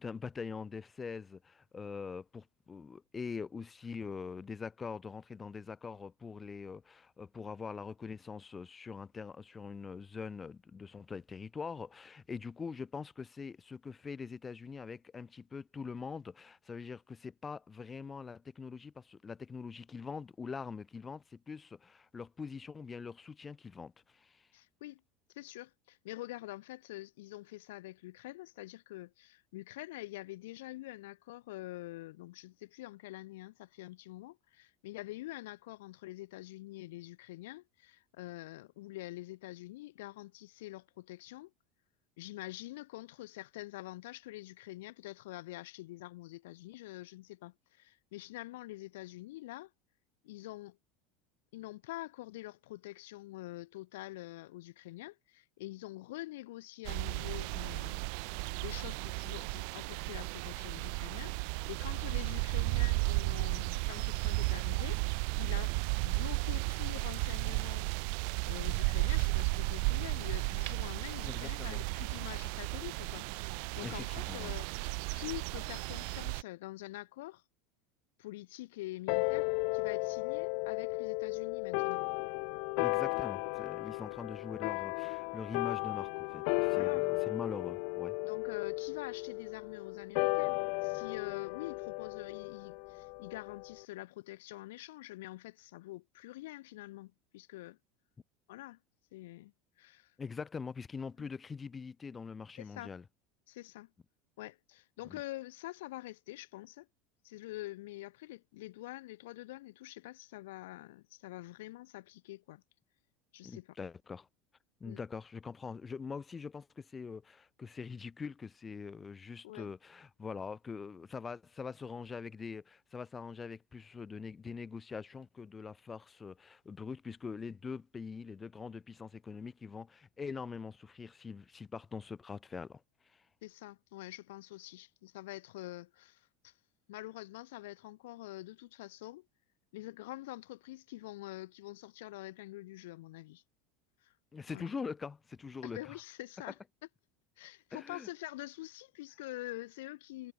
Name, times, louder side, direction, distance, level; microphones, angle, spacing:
voice 1, 0.0-24.5 71.2-71.8 73.8-74.6 82.8-88.2 100.2-103.0 105.1-105.2 113.4-114.3 114.8-132.8 133.1-133.2 144.3-146.0 147.7-148.1, left 5 dB, 15° left, 7.1 m, -43 dB
voice 2, 24.5-25.0 25.3-41.5 42.2-49.7 50.2-50.8 51.5-58.2 58.6-65.7 66.0-67.9 68.5-74.7 75.1-77.4 78.2-82.1 86.7-87.0 88.2-97.8 98.5-98.8 99.1-99.5 99.8-100.1 102.6-102.9 103.5-103.9 104.4-106.9 107.2-112.6 113.3-113.7 114.8-115.0 119.4-119.7 133.4-136.5 136.9-139.3 139.7-143.4 144.0-144.1 144.5-144.7 145.6-146.6 147.4-150.3, left 18 dB, 90° left, 4.1 m, -46 dB
sound 1, 56.8-76.4, right 40 dB or more, 60° right, 0.4 m, -34 dB
sound 2, 79.1-93.8, left 40 dB or more, 60° left, 2.4 m, -35 dB
supercardioid pair, 165°, 0 cm